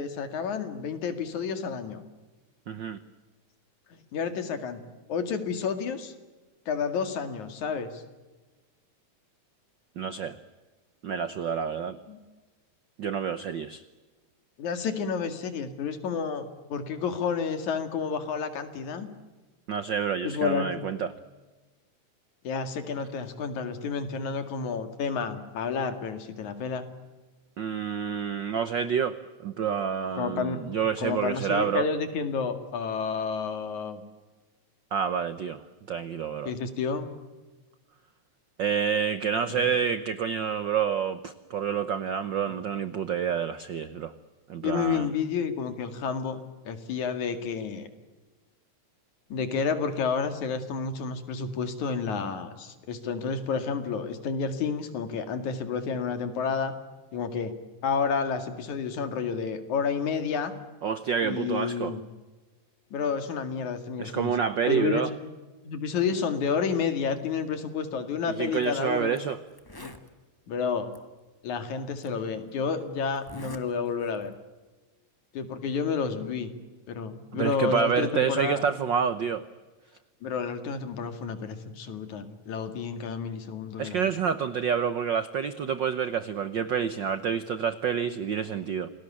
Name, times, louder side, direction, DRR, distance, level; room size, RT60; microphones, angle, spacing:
voice 1, 0.0-2.0 3.9-4.8 5.1-6.1 6.7-8.0 12.1-12.2 14.6-19.1 20.2-20.7 22.5-26.9 30.2-30.6 31.0-34.0 36.5-37.1 39.5-39.6 44.6-46.4 46.7-47.9 49.3-56.7 57.1-57.5 57.8-60.5 61.2-62.0 62.9-64.3 64.7-65.1 65.6-69.2 69.8-69.9 70.5-70.9 71.4-74.3 75.3-76.5 76.9-78.6 80.2-84.1, left 6 dB, 75° left, 9 dB, 3.6 m, -30 dB
voice 2, 2.7-3.0 10.0-10.4 11.0-12.0 13.0-13.8 19.7-21.1 27.6-29.2 29.4-31.8 34.9-35.6 35.9-36.5 38.6-44.1 44.5-45.1 60.8-61.9 64.0-65.1 68.3-69.4 77.3-79.4 83.8-88.9, right 7 dB, 75° right, 12 dB, 1.0 m, -28 dB
Zipper (clothing), 68.5-68.7 69.2-69.3 69.5-70.1 70.9-71.0 72.0-72.1 73.1-73.6 74.0-74.3, left 1 dB, 15° left, 0.9 m, -44 dB
28.5 x 20.0 x 8.6 m, 1.2 s
omnidirectional pair, 3.4 m